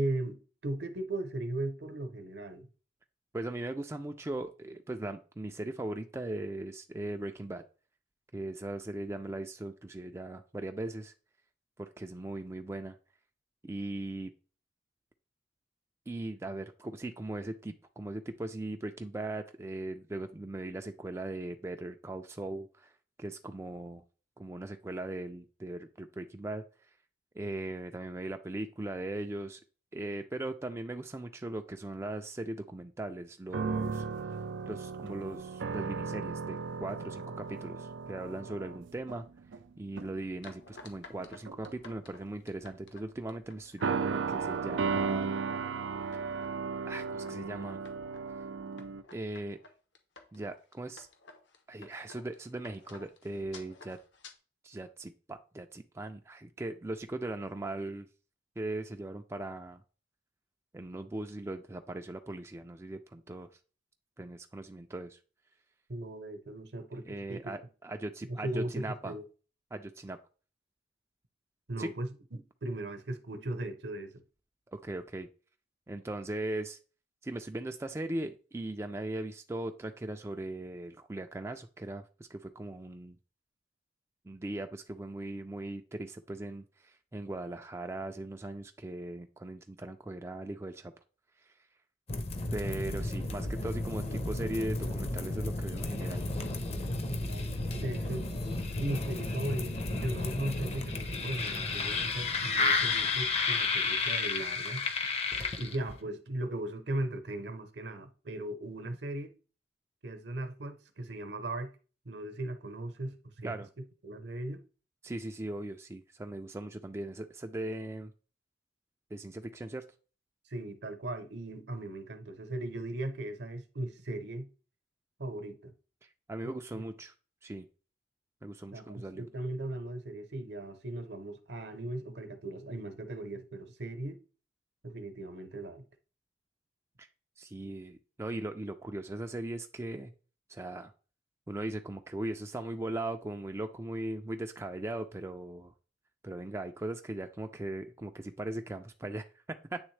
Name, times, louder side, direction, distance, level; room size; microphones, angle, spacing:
voice 1, 0.0-2.7 65.9-67.6 68.3-69.3 71.7-74.1 97.1-98.2 98.8-104.9 105.6-109.3 110.0-111.7 112.0-114.6 120.5-124.5 125.2-125.7 126.4-126.8 128.7-134.2 134.8-135.8, right 1 dB, 65° right, 0.8 m, -38 dB
voice 2, 3.3-7.6 8.3-11.1 11.8-13.0 13.6-14.3 16.1-22.9 23.2-24.0 24.4-26.6 27.4-29.6 29.9-34.0 34.7-39.2 39.8-45.4 46.9-47.8 49.1-49.6 50.3-51.1 51.7-54.0 54.6-58.1 58.6-59.8 60.7-63.5 64.2-65.2 67.1-69.1 69.7-70.2 71.8-71.9 74.7-75.3 75.9-76.8 77.2-83.2 84.3-90.9 92.5-96.2 113.4-113.7 115.0-118.1 119.1-119.8 126.3-127.1 127.4-127.7 128.4-129.3 137.4-140.1 140.5-140.9 141.5-145.7 146.2-149.3 149.7-149.8, right 2 dB, 15° right, 0.3 m, -39 dB
sound 1, 33.5-39.6 40.0-40.2 41.2-41.9 43.8-49.0, right 5 dB, 90° right, 0.4 m, -35 dB
sound 2, 40.4-43.9 44.3-44.7 45.1-45.6 46.1-46.6 47.0-47.4 47.9-48.3 48.8-54.3, left 3 dB, 75° left, 1.0 m, -53 dB
sound 3, 92.1-106.0, left 3 dB, 35° left, 0.6 m, -32 dB
8.8 x 3.5 x 3.2 m
head